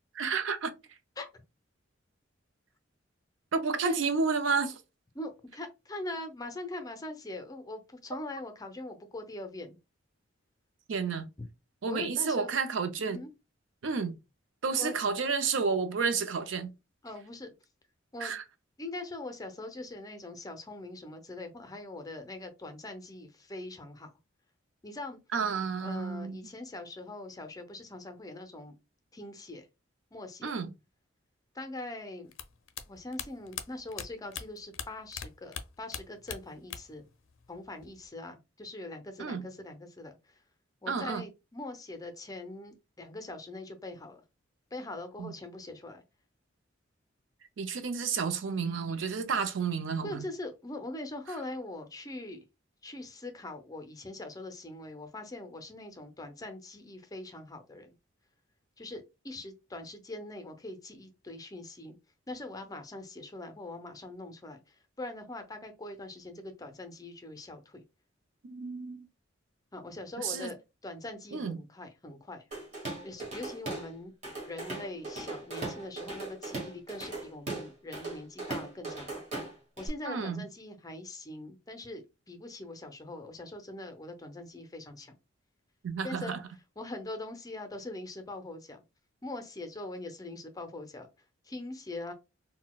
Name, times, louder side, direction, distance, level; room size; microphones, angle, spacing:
voice 1, 0.1-0.7 3.5-4.8 10.9-11.3 11.8-13.2 13.8-14.2 14.6-16.7 18.2-18.4 25.3-26.5 30.4-30.7 39.2-39.4 40.9-41.2 45.2-45.3 47.6-50.2 68.4-69.1 70.2-70.5 71.3-71.6 80.0-80.4 85.8-86.4, right 5 dB, 70° right, 0.5 m, -31 dB
voice 2, 5.1-9.8 11.9-12.5 13.0-13.3 14.8-14.9 17.0-17.5 18.1-18.4 18.8-24.1 24.8-25.2 25.8-28.7 29.1-29.6 30.1-30.5 31.5-32.3 32.9-37.0 37.5-40.2 40.8-44.2 44.7-46.0 50.0-52.4 52.8-57.9 58.8-62.0 62.3-64.6 65.0-67.8 69.7-70.6 70.8-72.4 73.0-74.1 74.5-79.3 79.8-85.1 86.0-86.4 86.8-88.8 89.2-91.1 91.5-92.1, left 2 dB, 20° left, 0.5 m, -42 dB
sound 1, 32.3-35.3 35.5-37.0 37.3-38.1, left 8 dB, 75° left, 0.4 m, -40 dB
Drum kit / Drum, 72.5-73.9 74.2-79.9, right 2 dB, 35° right, 1.2 m, -38 dB
3.9 x 2.1 x 2.2 m
head